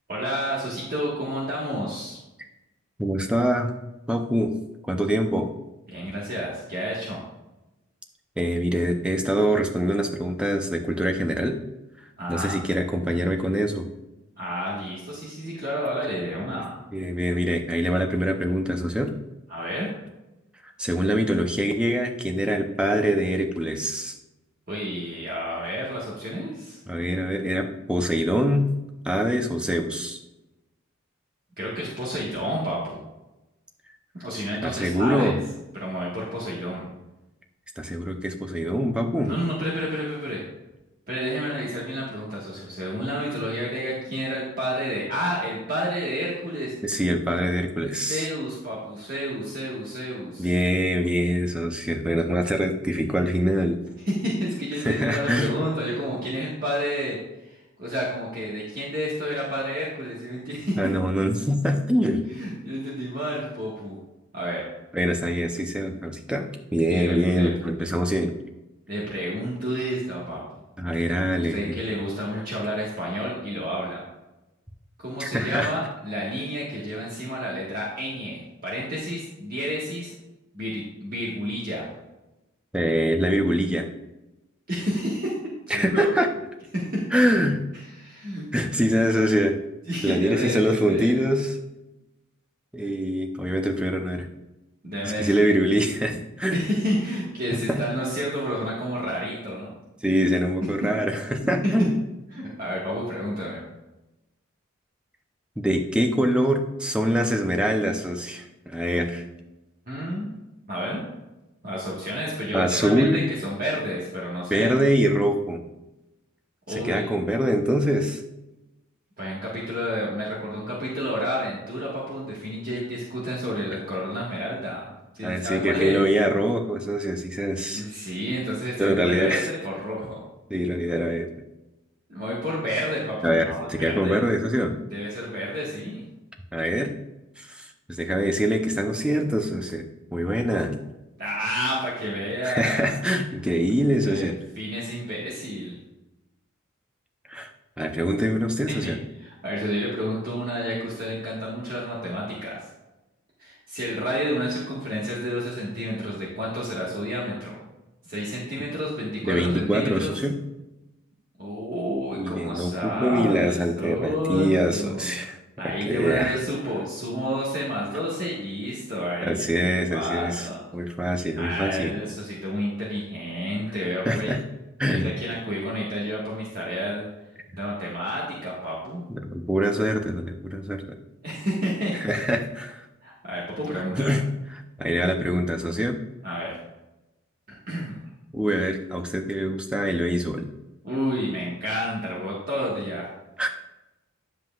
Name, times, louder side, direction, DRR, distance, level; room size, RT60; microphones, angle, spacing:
voice 1, 0.1-2.2 5.9-7.2 12.2-12.6 14.4-16.8 19.5-19.9 24.7-26.8 31.6-33.0 34.2-35.4 35.8-36.8 39.2-40.4 41.1-46.8 47.8-50.5 54.1-57.2 57.4-60.8 62.4-64.0 64.3-64.6 66.9-67.5 68.9-70.4 71.4-74.0 75.0-80.1 80.5-81.9 84.7-85.3 85.7-86.1 86.7-87.0 87.9-88.5 89.9-91.2 94.8-95.4 95.7-96.2 96.5-99.7 100.8-100.9 102.3-103.6 109.9-110.3 110.7-111.0 111.6-114.7 116.7-117.0 119.2-124.8 125.1-126.0 127.7-130.2 132.1-134.2 134.9-136.0 141.2-143.1 144.0-144.3 144.6-145.8 148.7-148.9 149.2-152.6 153.4-157.6 158.0-160.1 161.4-165.1 165.6-169.4 169.9-170.6 171.4-174.3 174.9-177.1 177.5-179.0 181.2-181.9 183.0-184.2 186.2-186.6 187.7-188.0 190.8-193.1, equal, 45° right, -5 dB, 1.5 m, -30 dB
voice 2, 3.0-3.7 4.1-4.5 4.9-5.5 8.4-11.6 12.3-13.8 16.9-19.1 20.8-24.1 26.9-28.7 29.0-30.2 34.6-35.3 37.8-39.3 46.8-48.3 50.4-53.8 54.8-55.5 60.8-62.2 64.9-68.3 70.8-71.8 75.2-75.7 82.7-83.9 85.7-86.3 87.1-87.6 88.5-89.6 90.0-91.6 92.7-94.3 95.2-96.6 97.5-97.9 100.0-101.9 105.6-109.2 112.5-113.3 114.5-115.6 116.7-118.2 125.2-127.8 128.8-129.5 130.5-131.3 133.2-134.8 136.5-136.9 137.4-139.8 140.1-140.8 142.4-144.3 147.3-147.5 147.8-149.0 159.2-160.4 162.2-165.4 165.6-166.4 169.2-170.5 170.7-172.0 174.1-174.4 174.8-175.1 179.1-181.0 182.0-182.8 184.0-186.0 188.3-190.5 193.4-193.5, equal, 5° right, 3 dB, 0.6 m, -24 dB
9.7 x 7.6 x 2.4 m, 0.98 s
head